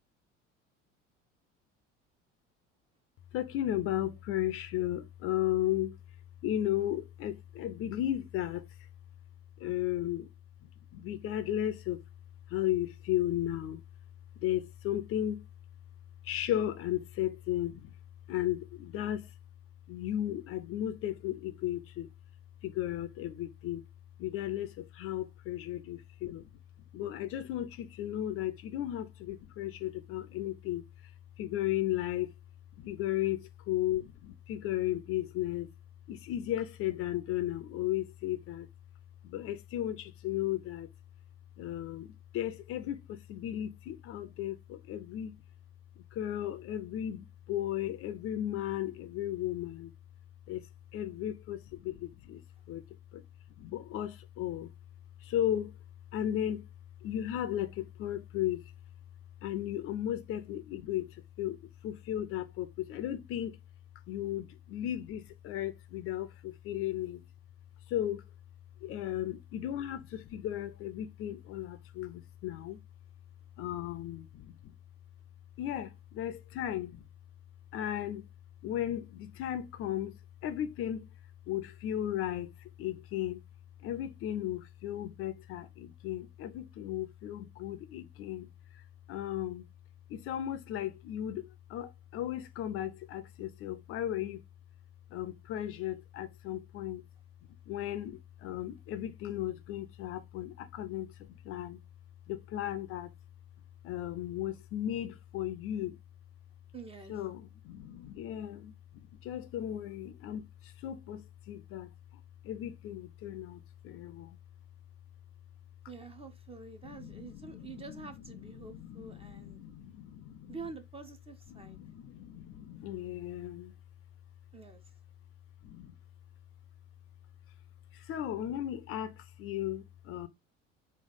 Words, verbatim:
Talking about pressure, um, you know, I, I believe that um, regardless of how you feel now, there's something sure and certain, and that's you are most definitely going to figure out everything, regardless of how pressured you feel. But I just want you to know that you don't have to be pressured about anything, figuring life, figuring school, figuring business. It's easier said than done. I always say that. But I still want you to know that um, there's every possibility out there for every girl, every boy, every man, every woman. There's every possibilities for the per- for us all. So, and then you have like a purpose, and you are most definitely going to feel, fulfill that purpose. I don't think you would leave this earth without fulfilling it. So, um, you don't have to figure out everything all at once now. Um, yeah, there's time, and when the time comes, everything would feel right again, everything will feel better again, everything will feel good again. um it's almost like you would uh, always come back to ask yourself, why were you um, pressured at some point when um, everything was going to happen according to plan, the plan that um, was made for you. Yes. So yeah, just don't worry. I'm so positive that everything will turn out very well. Yeah, hopefully. That's it. Some- You just have to be hopeful and be on the positive side. Yeah. Yes. So let me ask you. Uh,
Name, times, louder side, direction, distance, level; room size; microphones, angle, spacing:
voice 1, 3.3-6.0 6.4-8.6 9.6-10.3 10.6-12.0 12.5-13.8 14.4-15.4 16.2-17.9 18.3-19.3 19.9-22.1 22.6-23.8 24.2-26.5 26.9-31.1 31.4-32.3 32.8-35.7 36.1-38.7 39.2-40.9 41.6-45.4 46.1-49.9 50.5-50.6 50.9-52.4 52.7-52.8 53.1-53.2 53.6-54.7 55.2-55.7 56.1-56.7 57.0-58.7 59.4-61.6 61.8-63.6 64.1-67.2 67.9-68.2 68.8-72.8 73.6-74.7 75.6-77.0 77.7-78.2 78.6-80.2 80.4-81.1 81.5-82.5 82.8-83.4 83.8-88.5 88.7-88.8 89.1-89.6 90.1-94.4 95.1-97.0 97.7-101.8 102.3-103.1 103.8-106.0 107.1-108.7 109.2-111.9 112.4-114.4 116.8-118.0 118.4-120.6 121.5-123.7 125.6-125.9 127.9-130.3, left 12 dB, 35° left, 0.5 m, -35 dB
voice 2, 106.7-107.2 115.9-119.6 120.5-121.8 124.5-124.8, right 4 dB, 15° right, 0.5 m, -47 dB
4.1 x 2.3 x 3.8 m
figure-of-eight pair, 65°, 38 cm